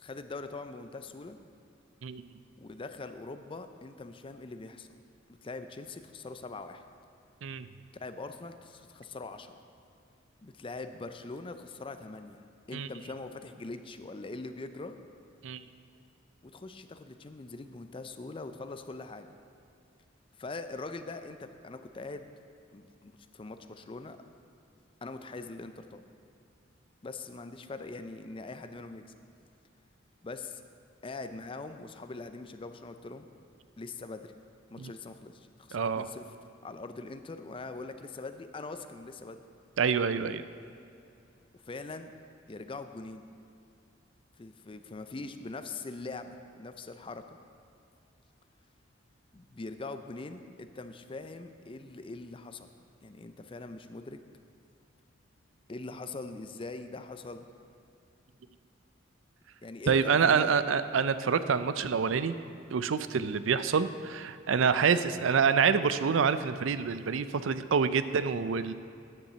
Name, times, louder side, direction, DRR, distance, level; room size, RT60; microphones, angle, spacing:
voice 1, 0.0-1.4 2.6-4.9 5.4-6.8 8.0-9.6 10.4-12.4 12.7-15.0 16.5-19.4 20.4-22.3 22.7-24.2 25.0-26.0 27.0-29.1 30.2-30.6 31.0-33.3 33.8-34.3 34.7-36.3 36.6-39.4 41.5-42.1 42.5-43.3 44.4-47.4 49.3-52.7 53.0-54.2 55.7-57.5 59.6-60.6 63.1-63.4, left 3 dB, 25° left, 9 dB, 0.5 m, -42 dB
voice 2, 35.7-36.0 39.8-40.4 59.9-62.3 62.7-68.7, right 6 dB, 80° right, 13 dB, 0.4 m, -27 dB
9.9 x 7.3 x 6.8 m, 2.5 s
head